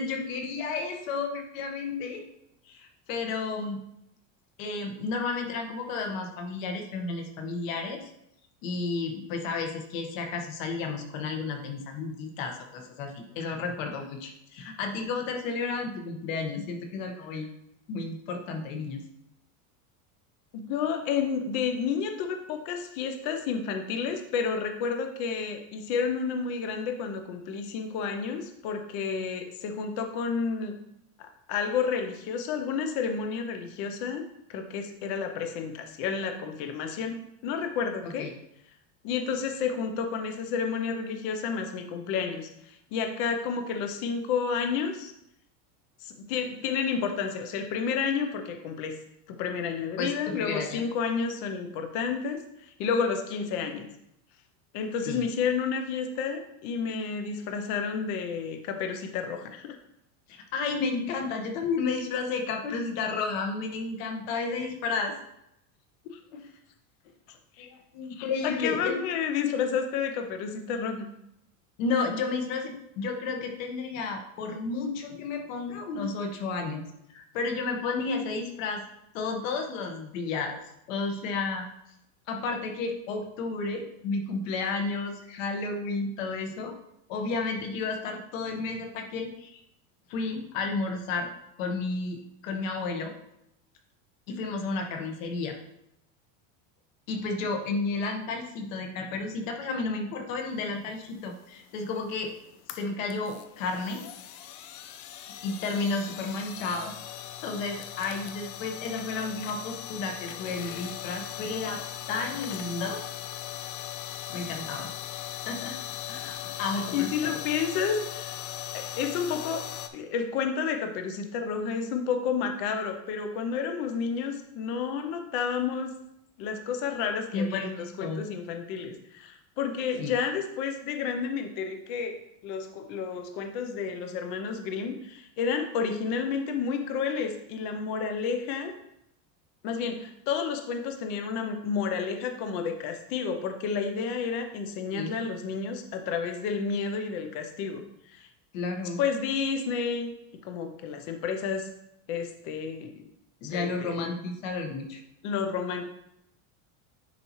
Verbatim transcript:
Yo quería eso, efectivamente, pero eh, normalmente eran como cosas más familiares, reuniones familiares, y pues a veces que si acaso salíamos con algunas de mis amiguitas o cosas así, eso recuerdo mucho. ¿A ti cómo te celebraban tu cumpleaños? Siento que es algo muy, muy importante de niños. Yo en- de niña tuve pocas fiestas infantiles, pero recuerdo que hicieron una muy grande cuando cumplí cinco años porque se juntó con a- algo religioso, alguna ceremonia religiosa, creo que es- era la presentación, la confirmación, no recuerdo Ok, qué. Y entonces se juntó con esa ceremonia religiosa más mi cumpleaños. Y acá como que los cinco años s- tie- tienen importancia. O sea, el primer año porque cumples tu primer año de pues vida, tu primer luego año. cinco años son importantes y luego los quince años. Entonces me Sí. hicieron una fiesta y me disfrazaron de Caperucita Roja. Ay, me encanta, yo también me disfracé de Caperucita Roja, me encanta ese disfraz, era ¿A qué edad increíble. te disfrazaste de Caperucita Roja? No, yo me disfracé, yo creo que tendría, por mucho que me ponga, unos ocho años, pero yo me ponía ese disfraz todos los días. O sea, aparte que octubre, mi cumpleaños, Halloween, todo eso, obviamente yo iba a estar todo el mes hasta que fui a almorzar con mi, con mi abuelo y fuimos a una carnicería. Y pues yo en mi delantalcito de Caperucita, pues a mí no me importó en un delantalcito. Entonces como que se me cayó carne y terminó súper manchado. Entonces ahí después, esa fue la última postura que tuve en mi disfraz, pero era tan lindo, me encantaba. Amo Y si Caperucita lo Roja. piensas, es un poco, el cuento de Caperucita Roja es un poco macabro, pero cuando éramos niños no notábamos las cosas raras que había en los cuentos cien por ciento. infantiles. Porque Sí. ya después de grande me enteré que los, cu- los cuentos de los hermanos Grimm eran originalmente muy crueles y la moraleja, más bien, todos los cuentos tenían una moraleja como de castigo, porque la idea era enseñarle a Sí, los niños a través del miedo y del castigo. claro. Después Disney y como que las empresas, este, no Ya sé, lo eh, romantizaron mucho. lo roman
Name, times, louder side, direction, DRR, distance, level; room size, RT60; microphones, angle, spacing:
voice 1, 0.0-2.2 2.6-3.8 4.6-8.1 8.6-17.5 17.9-19.0 38.2-38.3 50.0-50.8 55.1-55.3 60.3-65.1 66.3-66.5 67.6-69.1 71.8-76.8 77.1-78.8 79.1-80.6 80.9-81.6 82.3-86.8 87.1-89.6 90.1-91.3 91.6-93.1 94.3-95.6 97.1-102.3 102.7-104.0 105.2-106.9 107.4-111.8 112.1-113.0 114.3-115.8 116.1-117.3 127.3-128.3 130.0-130.1 144.9-145.1 148.5-149.0 153.4-155.0, left 4 dB, 60° left, 4 dB, 1.3 m, -32 dB
voice 2, 20.5-30.7 31.2-34.2 34.5-38.3 39.0-45.1 46.0-49.0 49.3-52.4 52.8-53.9 54.7-59.8 66.1-66.2 67.3-67.7 68.1-71.1 115.7-115.8 116.9-118.3 118.7-119.6 119.9-126.0 126.4-132.2 132.4-138.7 139.6-147.8 148.1-148.3 149.0-150.1 150.4-151.7 152.1-153.1 153.4-153.9 155.2-155.9, left 6 dB, 30° left, 6 dB, 0.4 m, -31 dB
sound 1, 101.1-119.9, left 12 dB, 80° left, 0.8 m, -39 dB
10.0 x 4.1 x 3.0 m, 0.79 s
supercardioid pair, 175°, 43 cm